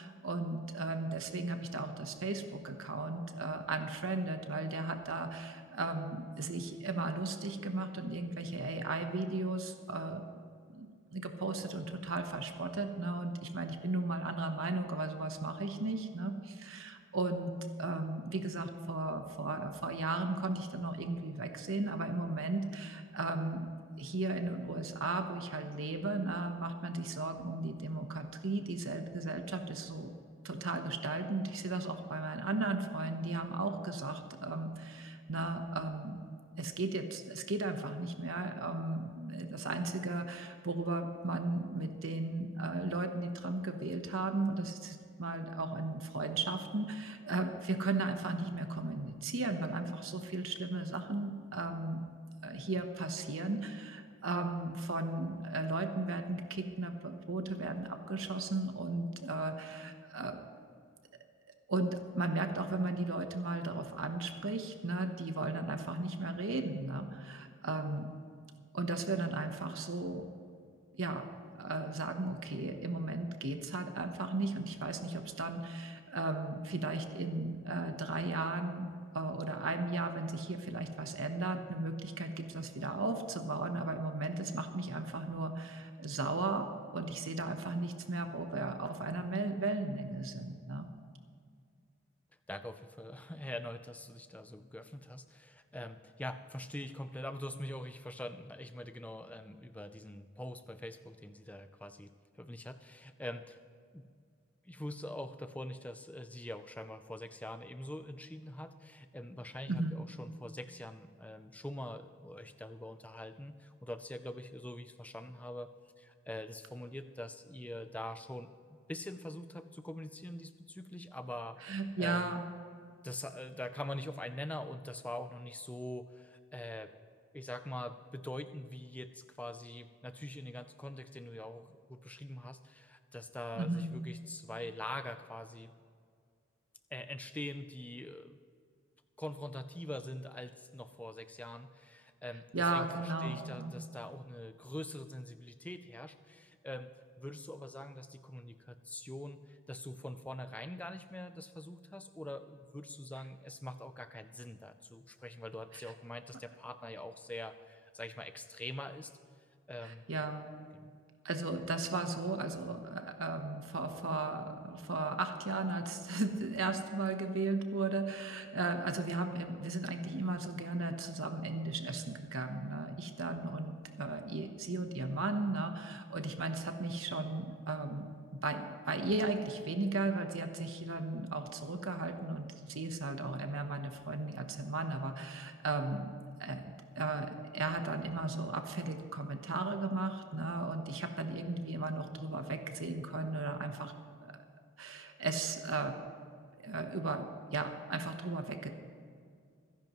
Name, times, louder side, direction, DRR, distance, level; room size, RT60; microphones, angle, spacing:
voice 1, 0.0-10.2 10.7-17.5 17.8-23.7 24.0-30.2 30.4-36.2 36.6-52.1 52.4-60.4 61.7-68.1 68.7-70.3 70.9-71.3 71.5-78.9 79.1-86.7 86.9-90.9 109.7-110.0 121.6-122.4 133.5-133.9 142.5-143.8 155.7-155.8 159.8-160.4 161.2-178.1 178.4-186.1 186.4-186.6 187.0-193.9 194.2-194.3 194.8-195.9 196.6-198.7, right 2 dB, 80° right, 7 dB, 1.0 m, -36 dB
voice 2, 92.5-102.1 102.4-103.6 103.9-104.0 104.7-115.7 116.0-121.6 122.0-122.4 123.0-126.9 127.3-135.7 136.9-138.4 139.2-146.9 147.2-159.1 159.7-160.0 160.7-160.9, left 1 dB, 5° left, 10 dB, 0.5 m, -44 dB
26.5 x 10.5 x 3.1 m, 2.2 s
head